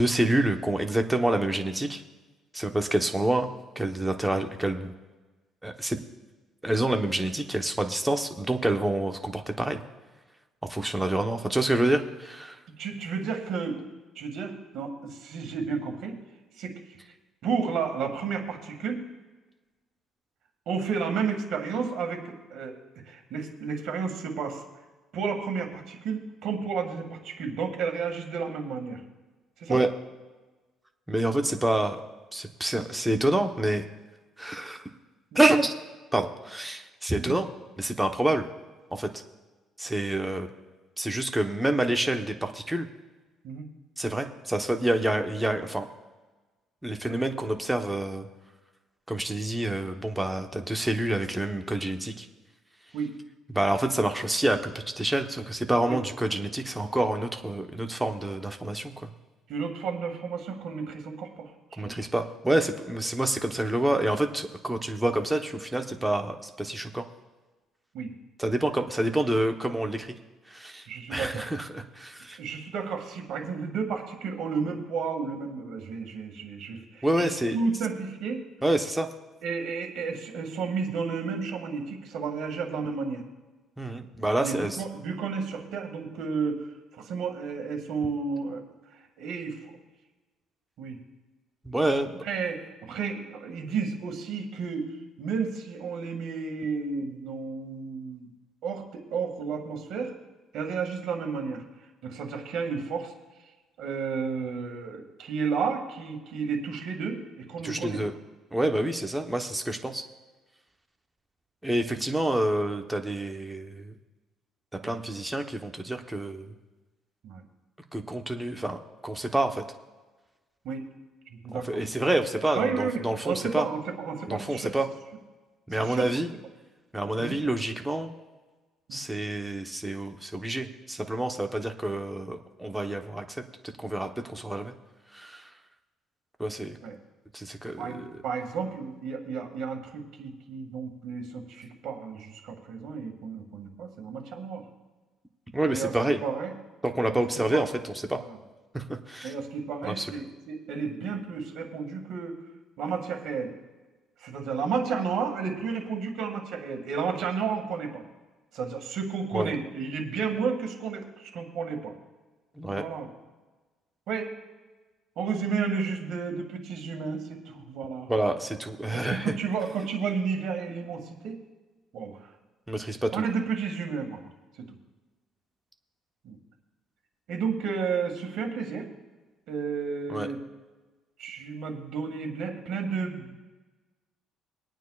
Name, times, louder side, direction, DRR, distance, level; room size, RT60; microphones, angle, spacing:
voice 1, 0.0-2.0 2.5-3.5 3.8-4.9 5.6-6.0 6.6-9.8 10.7-12.6 29.7-29.9 31.1-32.0 32.3-33.8 34.4-34.9 35.3-35.7 36.1-37.5 37.8-38.4 38.9-39.1 39.8-40.5 41.0-42.9 44.0-45.9 46.8-48.3 49.1-52.3 53.5-59.1 61.8-67.0 68.4-70.1 70.5-72.4 77.0-77.6 78.6-79.1 83.8-84.8 91.6-92.2 107.6-108.1 108.5-110.0 111.6-113.9 114.8-116.5 117.9-119.6 121.5-123.6 124.3-124.9 125.7-126.3 126.9-128.1 128.9-133.2 133.8-134.7 135.1-135.4 136.4-136.8 137.3-138.1 145.5-146.2 146.8-148.2 148.7-149.3 149.8-150.1 159.3-159.5 162.6-162.8 168.1-169.3 172.7-173.1 180.1-180.3, right 1 dB, 5° right, 4 dB, 1.0 m, -27 dB
voice 2, 12.8-13.8 14.2-16.2 16.6-17.0 17.4-19.0 20.7-22.7 23.1-24.6 25.1-29.0 29.6-29.8 35.3-35.4 37.1-37.3 43.4-43.7 47.0-47.2 52.9-53.1 55.9-56.0 59.5-62.0 67.9-68.1 70.9-71.5 72.4-78.4 79.4-83.2 84.4-86.6 86.9-88.6 89.2-89.7 90.8-91.0 92.2-98.3 98.6-100.1 100.5-101.6 102.0-103.1 103.8-108.0 111.8-112.0 114.8-115.0 117.2-117.4 120.6-120.8 121.3-121.8 122.4-124.7 125.7-126.1 127.2-127.4 128.9-129.0 136.8-136.9 137.8-144.6 145.7-145.9 146.2-146.5 147.5-147.6 148.2-148.4 149.2-152.4 152.8-153.5 154.2-158.0 158.5-161.9 162.7-163.1 164.1-164.3 165.2-168.1 168.9-171.4 171.9-172.2 173.1-174.3 174.6-174.8 176.2-176.4 177.3-178.9 179.5-180.4 181.2-183.4, right 5 dB, 70° right, 3 dB, 2.0 m, -32 dB
23.5 x 9.2 x 2.4 m, 1.2 s
cardioid pair, 125°, 0 cm